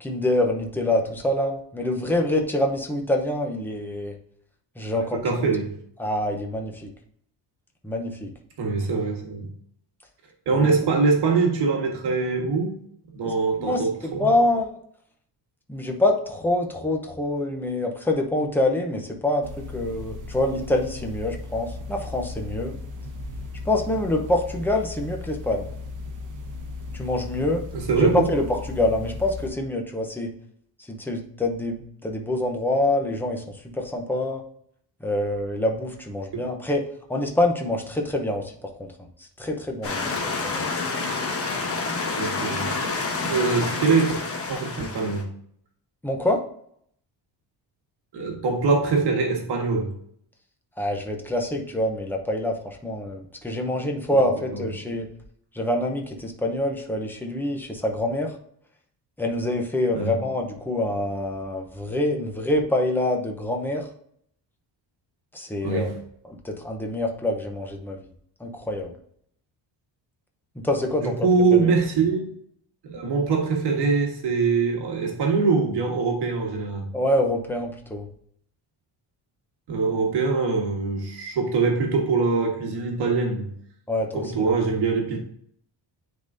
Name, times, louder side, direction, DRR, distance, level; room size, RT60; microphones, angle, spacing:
voice 1, 0.0-4.1 4.8-5.2 6.0-6.9 7.8-8.3 10.5-10.7 13.6-13.8 14.2-14.7 15.7-22.7 23.6-25.6 26.9-27.7 28.0-30.3 30.9-33.4 33.7-34.4 35.0-36.8 37.1-38.9 39.2-40.6 46.0-46.4 50.8-55.1 55.5-58.3 59.2-63.9 65.3-65.9 66.3-68.1 68.4-68.9 70.6-71.2 71.5-71.7 76.9-78.1 83.9-84.5, left 1 dB, 5° left, 2 dB, 0.8 m, -26 dB
voice 2, 4.9-5.8 8.6-9.5 10.5-12.8 13.1-14.3 27.7-28.3 36.3-36.4 42.2-42.9 43.2-44.2 44.5-45.3 48.1-50.0 54.1-54.2 54.5-54.7 59.9-60.2 65.6-66.0 71.0-72.3 72.8-76.9 79.7-83.6 84.1-85.2, right 4 dB, 60° right, 1 dB, 1.6 m, -23 dB
sound 1, 19.4-29.5, left 3 dB, 45° right, 1.0 m, -36 dB
sound 2, 39.8-45.2, left 4 dB, 30° left, 1.0 m, -28 dB
9.5 x 3.9 x 2.6 m, 0.66 s
cardioid pair, 170°, 44 cm